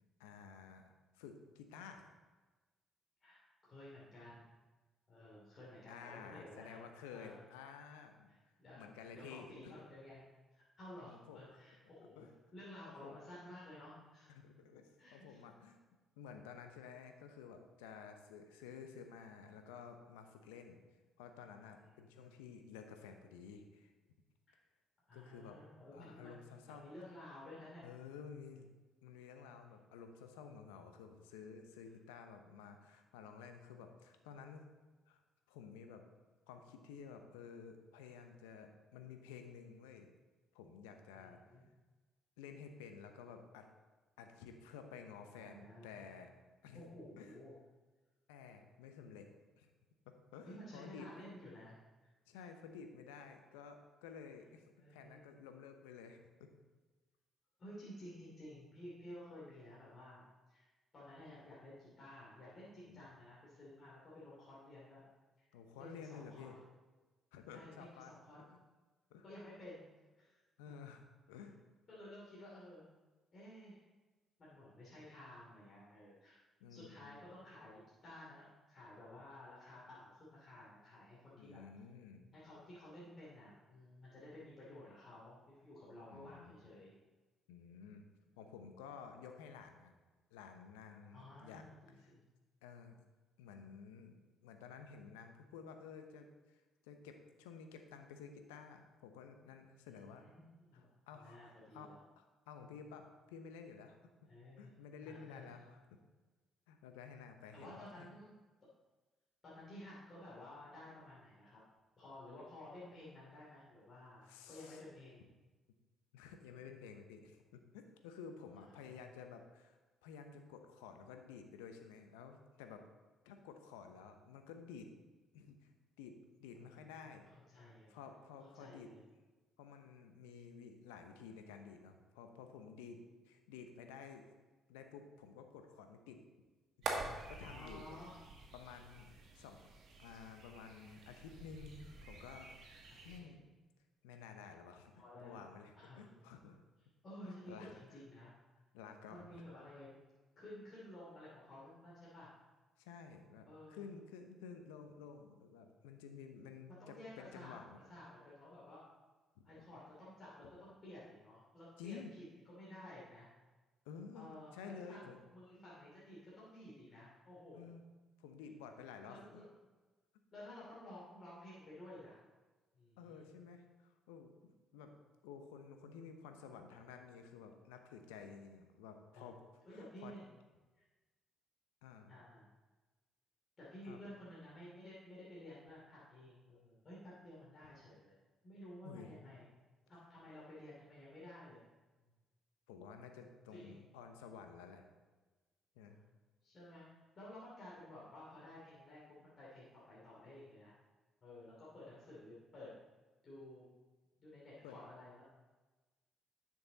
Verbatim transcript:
อ่าฝึกกีตาร์เคยเหมือนกันเออเคยเหมือนกันอ่าแต่ว่าไม่ได้แบบแสดงว่าเคเออยอ่าเดี๋ยวเหมือนกันเลยพี่เดี๋ยวของตีเขาเป็นไงเอ้าเหรอของผมเออโอ้โหเรื่องราวของผมมันสั้นมากเลยเนาะของผมอ่ะเหมือนตอนนั้นใช่ไหมก็คือแบบจะซื้อซื้อซื้อมาแล้วก็มาฝึกเล่นเพราะตอนนั้นอ่ะเป็นช่วงที่เลิกกับแฟนพอดีอ่าก็คือแบบโอ้มันมันอ่าอารมณ์เศร้า มันมีเรื่องราวด้วยนะเนี่ยเออมันมีมันมีเรื่องราวแบบอารมณ์เศร้าๆเหงาๆคือแบบซื้อซื้อกีตาร์แบบมามาลองเล่นคือแบบตอนนั้นผมมีแบบความคิดที่แบบเออพยายามจะมันมีเพลงหนึ่งเว้ยผมอยากจะอืมเล่นให้เป็นแล้วก็แบบอัดอัดคลิปเพื่อไปง้อแฟนอ่แต่ าโอ้โห แต่ไม่สำเร็จ นี่มัน เพใช้เวลาราะดิดเล่นอยู่นะใช่เพราะดิดไม่ได้ก็ก็เลยเแผนนั้นก็ออ ล้มเลิกไปเลย เฮ้ยจริงๆจริงๆพี่พี่ก็เคยมีนะแบบว่าตอนนั้นเนี่ยอยากเล่นกีตาร์อยากเล่นจริงจังเลยนะไปซื้อมาแล้วก็ไปลงคอร์สเรียนด้วยโอ้คอร์สเรีเล่นไปยนเลยเหรอพี่ สองคอร์สใช่ สองคอร์ส เล่นไปสองคอร์สก็ยังไม่เป็นเออก็เลยเริ่มคิดว่าเออเอ๊ะมันเหมือนไม่ใช่ทางอะไรเงี้ยเอออืสุดท้ายก็ต้องมขายกีตาร์นั้นขายแบบว่าราคาต่ำกว่าครึ่งราคาเนี่ยขายให้คนอืที่แบบให้มเขาที่เขาเล่นเป็นอ่ะอืมมันจะได้ไปมีประโยชน์กับเขาอยู่กับเราอืก็ว่างเฉยมอืมของผมก็ยกให้หลานครับหลานนางๆอ๋ออยากดีสิเออเหมือนเหมือนตอนนั้นเห็นนางพูดพูดว่าเออจะจะเก็บช่วงนี้เก็บตังค์ไปซื้อกีตาร์ผมก็นั่นเสนอว่าอืมเอาอ่าพอดีเอาเลยเอาของพี่ปะพี่ไม่เล่นอยู่แล้ว เออ ไม่ได้เล่นนาเออ นแล้วแล้วก็ให้นางไปแต่เห็นว่าตอนนั้นตตอนนั้นที่หัดก็แบบว่าได้ประมาณไหนนะครับพอหรือว่าพอเล่นเพลงนั้นได้ไหมหรือว่าก็ยังไม่เป็นเพลงยังไม่เป็นเพลงพี่ก็คือผมอ่ะพยายามจะแบบพยายามจะกดคอร์ดแล้วก็ดีดไปด้วยใช่ไหมแล้วแต่แบบถ้ากดคอร์ดแล้วมันก็ดีดดีดดีดไม่ค่อยได้เข้าใจเลยพอพอเข้าใจพอดีดเลยเพราะมันมีวิหลายวิธีในการดีดเนาะพอพอผมดีดดีดไปได้ได้ปุ๊บผมก็กดคอร์ดไม่ติดก็อ๋ทำอยู่อประมาณสองอ่าประมาณอาทิตย์หนึ่งผมก็อืมไม่น่าได้หรอกพอได้ก็วางไปเลย อ่าเออที ลานี้แต่จริงๆนะลาก่อนมันมีแบบอะไรขึ้นขึ้นลงอะไรของเขานั่นใช่ป่ะใช่แบบเออขึ้นขึ้นขึ้นลงลงแบบมันจะมีมันมันต้องจะแยกประสาเป็นจังหวะทประสาทมันเป็นเพราะแบบว่าไอคอร์ดก็ต้องจับแล้วก็ต้องเปลี่ยนอีกเนาะแล้วจริงเปลี่ยนผิดก็ไม่ได้อีกนะ เออเออใช่แล้วฝั่งเลยผมมือฝั่งไหนจะดีดก็ต้องดีดอีกนะโอ้โหเออผมดีดบอร์ดไปหลายรอบ แล้วแล้วแล้วถ้าเราต้องร้องร้องเพลงไปด้วยอีกอ่ะอืเออมใช่ไหมโอ้แบบโอ้คนคนที่มีพรสวรรค์ทางด้านนี้คือแบบนับถือใจจริงๆแบบพเอออเฮ้ยแต่พอพี่เนี่ยอ่อ่าอ่าาแต่พี่มีเพื่อนคนหอ่านึ่งนะไม่ไม่ได้ไม่ได้ไปเรียนด้วยหัดเองเออเฮ้ยแป๊บเดียวมันได้เฉยเลยไม่รู้ว่าโอ้ยไงยังไงทำทำไมเราไปเรียนทำไมยังไม่ได้เลยผมว่าน่าจะตรงพี่พรสวรรค์แล้วแหละใช่ไหมใช่ไหมแล้วแล้วมันกลายเป็นแบบว่าพอได้เพลงแรกปุ๊บมันไปเพลงต่อไปต่อได้เองเลยนะเออแล้วก็เปิดหนังสือเปิดดูดูในเน็ตคเปิดอร์ดอะไรแล้ว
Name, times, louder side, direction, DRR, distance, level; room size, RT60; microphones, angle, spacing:
voice 1, 0.2-2.1 5.9-8.3 8.8-9.8 11.1-11.4 12.2-12.3 12.9-13.2 14.3-14.8 15.1-15.8 16.2-20.8 21.2-23.9 25.1-25.6 25.9-26.9 27.8-28.7 29.0-34.7 35.1-35.2 35.5-36.0 36.5-40.1 40.5-41.4 42.4-43.7 44.2-46.3 46.6-46.9 47.2-47.3 48.3-49.3 49.6-49.7 50.1-51.1 52.3-54.6 54.9-56.5 62.8-63.1 65.5-66.6 67.3-68.6 69.1-69.2 70.6-71.0 71.3-71.6 76.6-77.2 81.4-82.2 86.1-86.5 87.5-88.0 88.4-89.9 90.3-91.6 92.0-92.1 92.6-93.0 93.4-94.1 94.4-96.6 96.8-100.2 101.1-101.9 102.2-104.0 104.6-105.8 106.7-108.1 114.3-114.8 116.1-122.8 123.2-124.9 125.3-125.7 126.0-127.3 127.9-128.9 129.6-134.3 134.7-136.2 137.0-138.0 138.5-139.7 140.0-142.5 143.0-143.4 144.0-146.6 147.3-147.8 148.7-149.4 152.8-157.8 159.4-159.6 161.8-162.1 163.8-165.2 167.5-167.8 168.2-169.5 173.0-174.9 175.2-179.4 179.7-180.2 181.8-182.1 183.8-184.0 188.8-189.4 192.7-194.8 195.8-196.0 204.6-204.8, left 6 dB, 80° left, 6 dB, 0.8 m, -53 dB
voice 2, 3.2-4.5 5.1-6.8 7.1-7.4 8.3-14.3 15.0-15.4 21.8-22.3 24.5-24.6 25.1-26.3 26.6-27.8 28.4-28.6 41.1-41.6 45.3-46.1 46.7-47.6 50.4-51.8 52.0-52.4 54.8-55.4 57.6-60.2 60.5-65.0 65.4-65.5 65.8-66.5 67.5-68.4 69.2-69.8 70.2-70.4 71.9-72.9 73.3-73.8 74.4-76.4 76.7-81.6 82.3-87.0 91.1-92.2 99.9-102.0 104.2-104.7 105.0-105.5 107.5-108.4 109.4-111.6 112.0-115.2 118.4-119.2 126.6-127.9 128.5-129.0 137.5-138.1 142.9-143.4 144.9-145.5 145.8-146.2 147.0-148.3 149.1-149.9 150.4-152.3 153.4-153.8 156.7-157.5 157.9-158.8 159.4-163.3 164.1-167.7 169.1-169.4 170.3-172.2 172.7-173.3 179.1-179.3 179.6-180.3 180.7-180.8 182.1-182.5 183.6-188.2 188.4-189.4 189.9-191.6 193.5-193.8 195.8-196.0 196.4-200.7 201.2-202.7 203.2-203.7 204.2-205.2, left 1 dB, 45° left, -7 dB, 2.9 m, -54 dB
sound 1, 136.8-143.2, right 3 dB, 60° right, 1.6 m, -47 dB
10.0 x 6.4 x 4.0 m, 1.2 s
hypercardioid pair, 45°, 0 cm